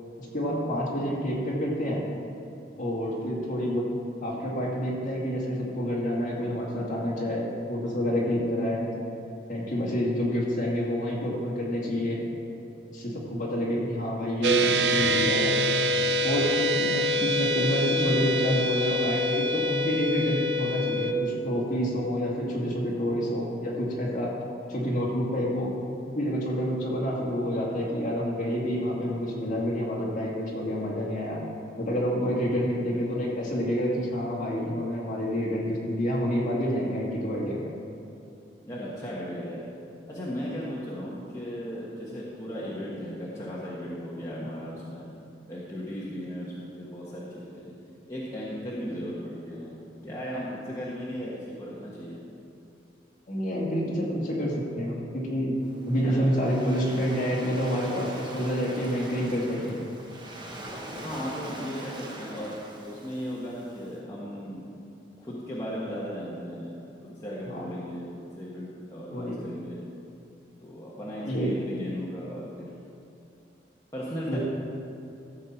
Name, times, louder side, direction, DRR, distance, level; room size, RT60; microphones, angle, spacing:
voice 1, 0.3-2.0 2.8-3.8 4.2-8.9 9.5-12.3 12.9-15.6 16.2-24.3 24.7-25.7 26.0-31.4 31.8-37.7 53.3-55.5 55.9-59.8 67.5-67.6 69.1-69.4 71.3-71.5 74.3-74.4, equal, 45° left, -5 dB, 2.3 m, -28 dB
sound 1, 14.4-21.1, equal, 70° right, 0.6 m, -25 dB
voice 2, 38.7-39.7 40.1-45.1 45.5-47.7 48.1-49.7 50.0-52.2 56.0-56.3 56.8-56.9 61.0-64.7 65.2-69.8 70.6-72.7 73.9-74.4, equal, 15° left, -8 dB, 1.3 m, -36 dB
Waves surf, 55.6-63.9, right 1 dB, 25° right, 1.1 m, -42 dB
14.0 x 7.4 x 4.5 m, 2.7 s
head